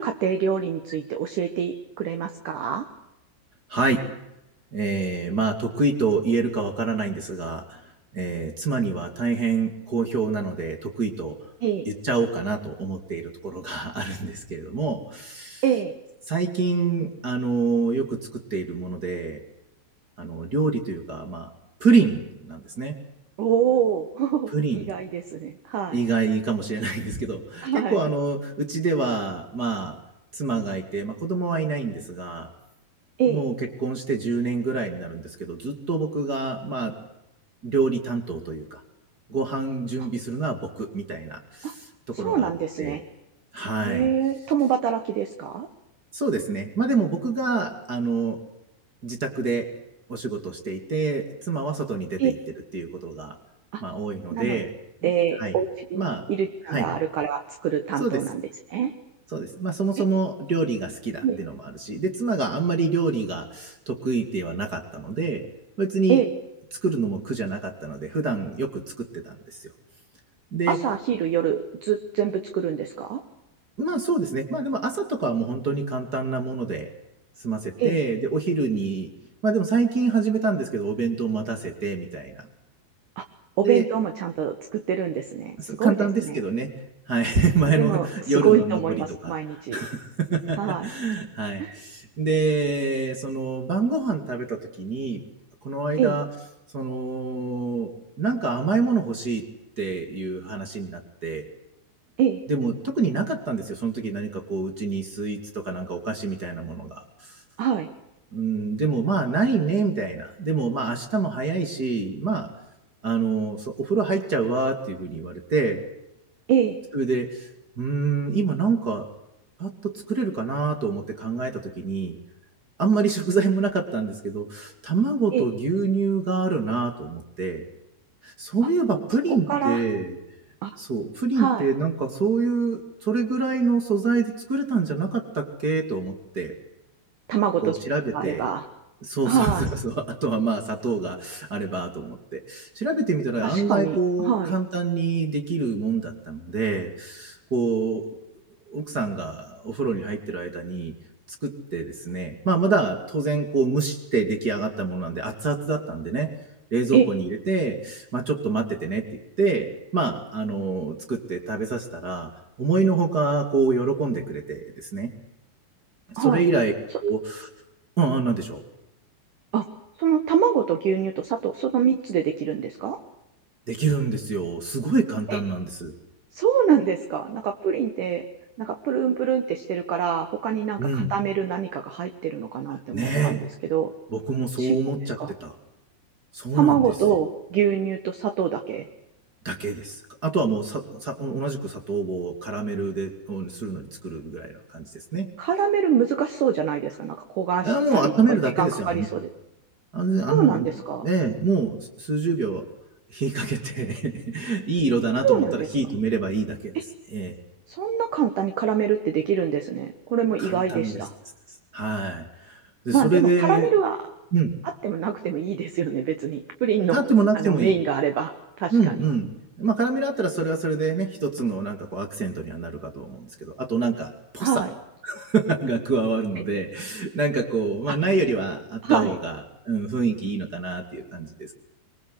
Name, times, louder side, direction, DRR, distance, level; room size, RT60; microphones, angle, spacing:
voice 1, 0.0-2.9 11.6-11.9 15.6-15.9 23.4-26.0 27.6-28.0 33.2-33.4 41.6-41.7 42.1-43.0 43.8-45.7 52.2-52.3 53.7-53.8 54.3-54.6 55.0-58.4 58.7-58.9 61.2-61.4 66.1-66.3 70.7-73.2 77.8-78.0 83.2-83.3 83.6-86.1 87.8-89.8 90.6-90.9 91.6-91.7 96.0-96.2 102.2-102.4 107.6-107.9 116.5-116.8 125.3-125.5 129.5-129.8 130.6-130.8 131.4-131.7 137.3-137.8 138.1-138.7 139.3-139.7 143.4-144.5 156.9-157.0 166.2-166.4 169.5-169.7 170.0-173.0 175.3-175.4 176.3-178.3 178.6-183.9 184.6-184.8 185.2-185.3 186.6-188.8 195.4-199.3 200.3-201.1 205.2-205.7 207.7-211.1 212.9-214.0 214.6-217.0 217.3-218.3 218.6-219.0 224.4-224.7 228.8-229.2, right 9 dB, 65° right, 9 dB, 2.2 m, -24 dB
voice 2, 3.7-4.0 4.7-7.8 8.1-11.4 11.9-15.6 16.3-19.4 20.2-21.5 21.8-23.0 24.5-24.8 25.9-30.0 30.3-32.5 33.3-36.9 37.6-38.8 39.3-42.5 42.8-43.0 43.5-44.1 46.1-48.4 49.0-49.7 50.1-52.3 52.7-53.3 53.8-54.7 55.0-55.1 55.4-55.6 55.9-56.2 56.7-56.9 58.0-58.2 59.3-65.4 65.8-66.2 66.8-69.6 70.5-70.8 73.8-76.9 77.4-79.1 79.4-82.4 83.6-83.8 85.6-86.7 87.1-88.8 89.2-89.3 89.7-95.2 95.6-96.3 96.7-97.9 98.2-99.4 99.8-101.5 102.5-107.3 108.3-112.5 113.0-115.8 116.9-117.5 117.8-119.1 119.6-122.2 122.8-127.6 128.2-130.2 130.8-136.5 137.6-138.4 139.0-148.2 148.7-150.9 151.4-156.3 156.7-159.0 159.4-162.3 162.6-165.1 166.1-166.7 167.0-167.5 168.0-168.6 173.7-175.9 180.8-181.1 182.9-183.4 184.1-185.5 186.3-186.8 187.1-187.2 189.4-195.3 197.6-199.1 199.9-200.7 201.0-202.6 203.1-206.7 207.1-207.4 210.4-211.0 211.7-212.6 212.8-213.7 214.3-214.5 216.9-217.7 218.7-219.3 219.6-224.6 225.0-229.4 229.7-231.5, right 4 dB, 30° right, 6 dB, 2.1 m, -26 dB
24.0 x 22.5 x 8.1 m, 0.89 s
omnidirectional pair, 5.1 m